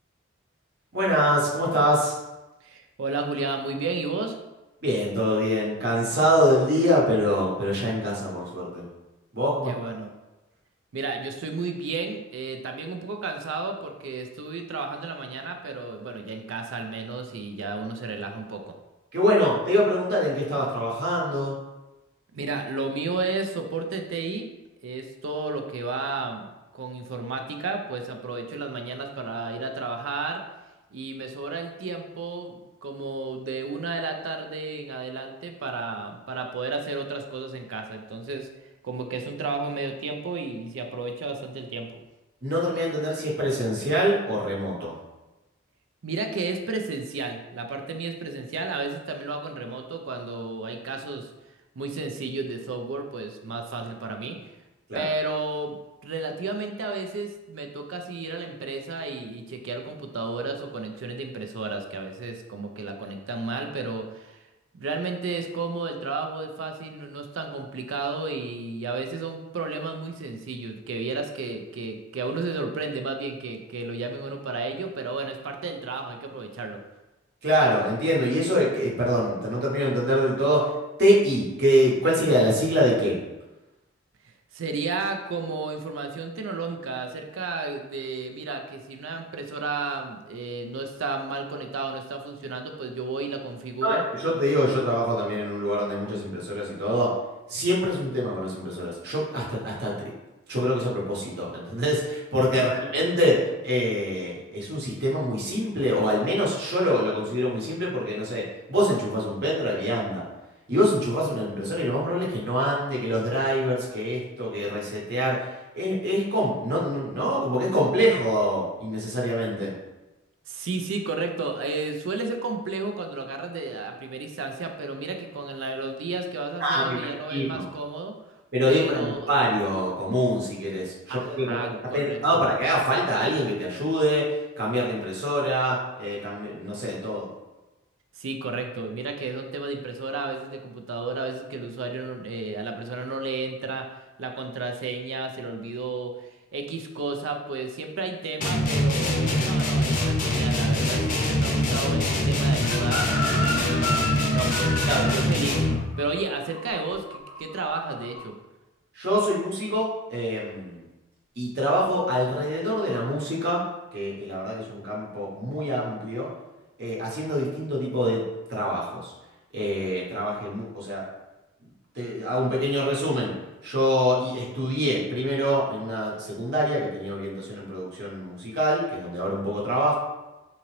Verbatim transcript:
Buenas, ¿cómo estás? Hola Julián, muy bien, ¿y vos? Bien, todo bien. Cansado del día, pero, pero ya en casa, por suerte. Qué ¿Vos? bueno. Mira, yo estoy muy bien, eh, también un poco cansado porque estuve trabajando en la mañana, pero bueno, ya en casa al menos y ya uno se relaja un poco. Qué bueno, te iba a preguntar en qué estabas trabajando. Mira, lo mío es soporte T I, es todo lo que va con informática, pues aprovecho las mañanas para ir a trabajar y me sobra el tiempo como de una de la tarde en adelante para, para poder hacer otras cosas en casa. Entonces, como que es un trabajo medio tiempo y se aprovecha bastante el tiempo. No terminé de entender si es presencial o remoto. Mira que es presencial, la parte mía es presencial, a veces también lo hago en remoto cuando hay casos muy sencillos de software, pues más fácil para mí, Claro. pero relativamente a veces me toca así ir a la empresa y, y chequear computadoras o conexiones de impresoras, que a veces como que la conectan mal, pero realmente es cómodo, el trabajo es fácil, no, no es tan complicado y a veces son problemas muy sencillos, que vieras que, que, que a uno se sorprende más bien que, que lo llamen a uno para ello, pero bueno, es parte del trabajo, hay que aprovecharlo. Claro, entiendo. Y eso, es que- perdón, no termino de entender del todo. T I, ¿qué, cuál sería la sigla de qué? Sería como información tecnológica acerca de, mira, que si una impresora eh, no está mal conectada o no está funcionando, pues yo voy y la Ah, configuro. yo te digo, yo trabajo también en un lugar donde hay muchas impresoras y todo. Siempre es un tema con las impresoras. Yo hasta, hasta te- yo creo que es a propósito, ¿entendés? Porque realmente eh, es un sistema muy simple, o al menos yo lo, lo considero muy simple porque, no sé, vos enchufás un pendrive y anda. Y vos enchufás una impresora y lo más probable es que no ande, que los drivers, que esto, que resetear. Es, es com- no, no, no, como que es complejo innecesariamente. Sí, sí, correcto. Eh, suele ser complejo cuando lo agarras de a primera instancia, pero mira que con la- los días que vas Ah, me haciendo ya lo ves más imagino. cómodo, Pero digo en el pero... usuario común, si querés. Yo creo que como que Ajá, está pensado para que correcto. haga falta alguien que te ayude, cambiar de impresora, eh, cambi- no sé, todo. Sí, correcto. Mira que es un tema de impresora, a veces de computadora, a veces que el usuario, no- eh, a la persona no le entra la contraseña, se le olvidó X cosa, pues siempre hay tema, pero no, no, es una genial. La verdad, siempre me ha gustado ese tema de ayudar y no, pues Claro. yo feliz. Pero oye, acerca de vos, ¿qué, qué trabajas de hecho? Yo soy músico eh, y trabajo alrededor de la música, que, que la verdad que es un campo muy amplio, eh, haciendo distintos tipos de trabajos. Eh, trabajé, mu- o sea, te hago un pequeño resumen. Yo y- estudié primero en una secundaria que tenía orientación en producción musical, que es donde ahora un poco trabajo.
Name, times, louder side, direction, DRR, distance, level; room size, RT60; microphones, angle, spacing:
voice 1, 0.9-2.2 4.8-8.9 9.3-9.7 19.1-21.6 42.4-44.9 54.9-55.0 77.4-80.7 81.0-83.2 93.8-97.1 97.5-99.9 100.5-103.4 103.6-108.4 108.7-110.2 110.7-119.7 126.6-127.6 128.5-131.7 131.9-137.3 154.9-155.1 158.9-160.8 161.4-163.6 163.9-166.3 166.8-168.2 168.5-169.1 169.5-171.0 171.9-173.3 173.6-179.9, equal, 55° right, -4 dB, 0.9 m, -25 dB
voice 2, 2.6-4.4 9.7-10.1 10.9-18.8 22.3-24.5 24.8-30.4 30.9-38.5 38.8-41.9 46.0-51.3 51.8-54.4 54.9-55.8 56.0-64.4 64.7-76.8 84.5-94.0 102.6-102.7 120.5-128.1 128.7-129.3 131.1-132.2 138.2-143.9 144.2-153.0 153.5-155.7 156.0-158.3, right 3 dB, 80° right, 5 dB, 0.5 m, -32 dB
sound 1, 148.4-155.9, left 1 dB, 40° left, 0.6 m, -24 dB
Chicken rooster, 152.6-157.6 157.9-158.2, left 1 dB, 75° left, 0.9 m, -30 dB
3.8 x 2.8 x 3.0 m, 1.0 s
head